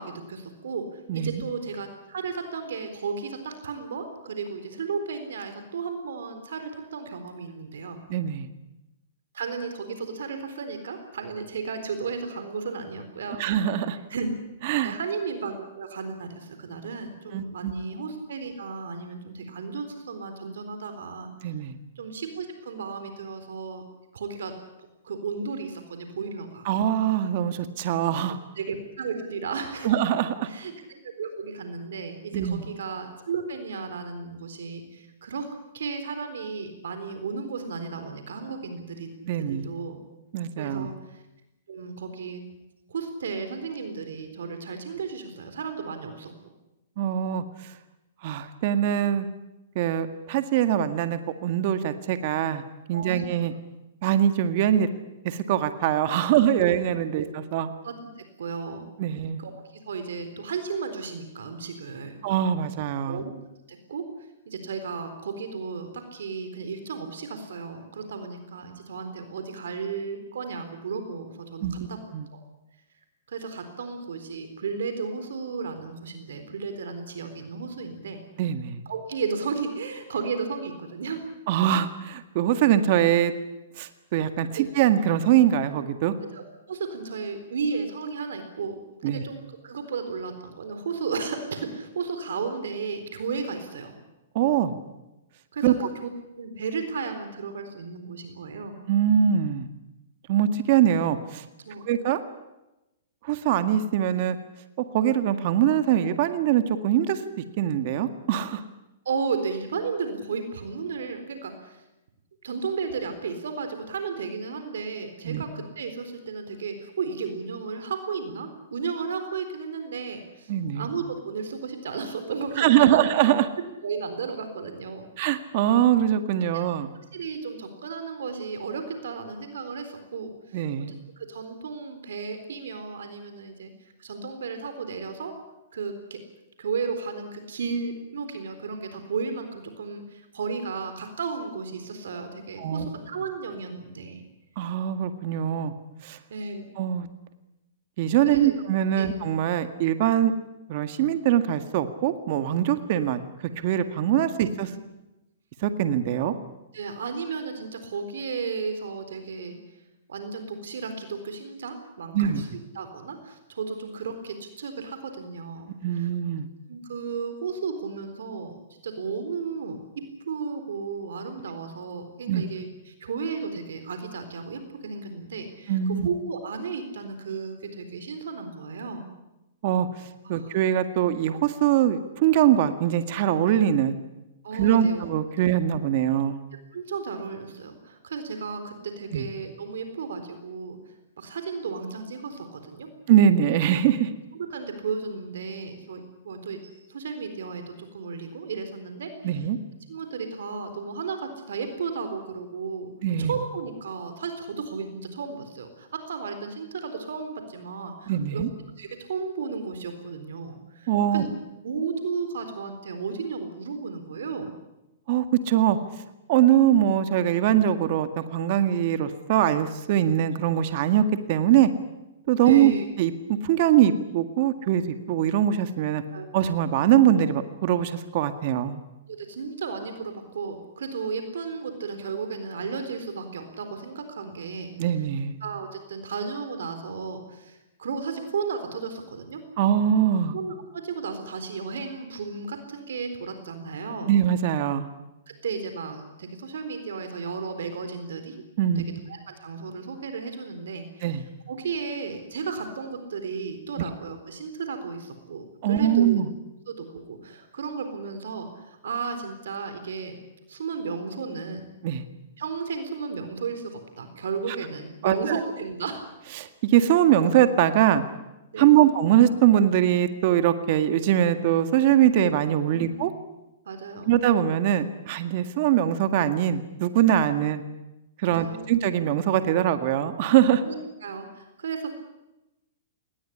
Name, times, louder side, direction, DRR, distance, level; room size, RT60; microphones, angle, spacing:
voice 1, 0.0-8.0 9.3-13.4 14.1-14.3 14.8-21.3 22.0-23.8 24.1-24.5 25.0-26.7 28.6-29.9 30.5-39.1 39.4-40.0 40.6-41.2 41.7-42.4 42.9-46.5 52.9-53.2 56.3-56.7 57.1-57.2 57.8-57.9 58.4-58.8 59.4-62.2 63.1-63.3 63.7-64.1 64.5-72.0 72.3-72.4 73.3-78.2 78.9-81.2 84.5-84.6 86.3-94.0 95.5-96.1 96.4-98.8 101.7-101.9 109.1-111.8 112.4-123.0 123.8-125.1 126.5-126.6 127.1-133.7 134.0-135.3 135.7-136.2 136.6-144.2 146.3-146.7 148.2-148.5 149.0-149.1 154.4-154.5 156.7-159.6 160.1-162.5 162.7-165.7 165.9-166.1 166.7-179.0 180.2-180.4 184.4-185.0 186.7-190.8 191.2-192.9 194.4-196.6 196.9-197.6 197.9-199.4 199.9-202.9 203.2-208.5 208.8-211.3 211.6-214.5 222.4-222.8 226.1-226.3 229.1-234.7 235.4-239.4 240.3-244.2 245.3-248.4 248.8-256.2 256.7-260.2 260.5-261.7 262.4-266.0 268.5-268.9 272.7-273.0 273.7-274.1 278.2-278.7 280.6-280.7 281.0-281.9, right 5 dB, 80° right, 8 dB, 3.9 m, -34 dB
voice 2, 1.1-1.4 8.1-8.5 13.4-14.0 14.6-15.0 17.3-17.7 21.4-21.8 26.7-28.4 29.8-30.5 32.3-32.7 39.3-39.7 40.3-40.9 47.0-47.7 48.2-49.3 49.8-52.6 52.9-53.5 54.0-54.9 55.2-57.7 59.0-59.4 62.2-63.2 71.6-71.7 72.1-72.3 78.4-78.8 81.5-83.3 83.8-86.1 89.0-89.2 94.4-94.8 95.6-95.7 98.9-99.7 100.3-101.5 101.8-102.2 103.2-104.4 104.9-108.6 115.2-115.4 120.5-120.9 122.6-123.4 125.2-126.9 130.5-130.9 142.6-142.9 144.6-145.7 146.0-146.2 146.8-147.1 148.0-150.3 150.7-153.2 153.6-154.7 155.6-156.3 162.1-162.4 165.7-166.5 172.3-172.4 175.7-176.1 179.6-184.0 184.6-186.4 189.1-189.3 193.1-194.1 199.2-199.6 203.0-203.4 208.1-208.5 210.9-211.2 215.1-215.8 216.3-221.0 221.3-221.7 222.3-222.7 223.0-226.0 226.3-228.8 234.8-235.4 239.6-240.3 244.1-244.9 248.6-248.9 251.0-251.2 255.6-256.3 261.8-262.1 265.0-265.4 266.4-268.0 268.6-273.1 274.1-277.6 278.2-280.6, right 11 dB, 50° right, 9 dB, 1.9 m, -22 dB
20.0 x 19.5 x 10.0 m, 0.96 s
hypercardioid pair, 145°, 0 cm